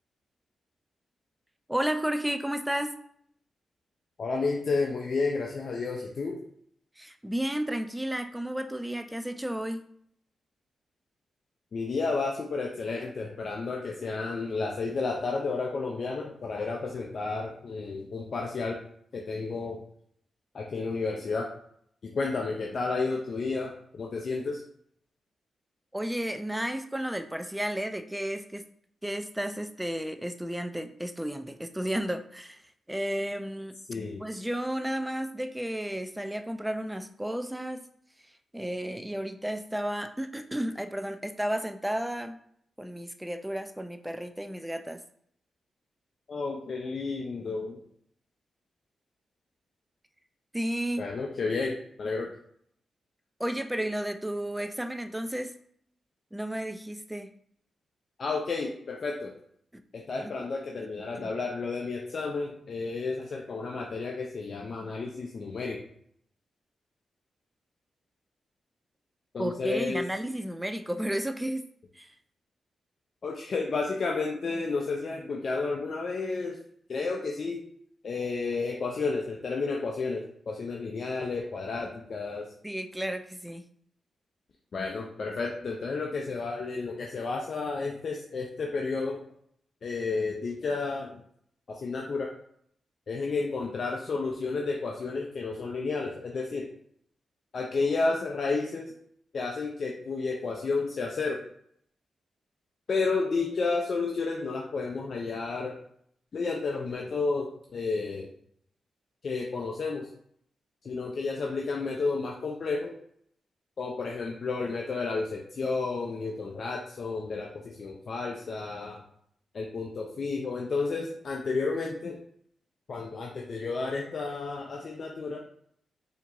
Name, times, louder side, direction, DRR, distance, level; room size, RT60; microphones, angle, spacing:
voice 1, 1.7-3.0 7.0-9.9 25.9-28.6 29.0-32.6 32.9-33.8 34.2-37.9 38.5-42.4 42.8-45.0 50.5-51.1 53.4-55.6 56.3-57.3 59.7-59.8 60.2-60.3 60.8-60.9 61.2-61.3 69.4-71.6 72.0-72.1 82.6-83.6, right 1 dB, 10° right, 8 dB, 0.5 m, -32 dB
voice 2, 4.2-6.4 11.7-18.8 19.1-19.8 20.5-21.5 22.0-24.6 33.9-34.2 46.3-47.8 51.0-52.3 58.2-59.3 59.9-65.8 69.3-70.0 73.2-76.6 76.9-77.6 78.0-82.5 84.7-89.2 89.8-91.2 91.7-92.3 93.1-96.7 97.5-98.9 99.3-101.4 102.9-105.8 106.3-108.3 109.2-110.1 110.8-113.0 113.8-119.0 119.5-122.2 122.9-125.4, left 4 dB, 60° left, -1 dB, 0.6 m, -31 dB
4.3 x 2.9 x 2.6 m, 0.67 s
supercardioid pair, 45°, 0 cm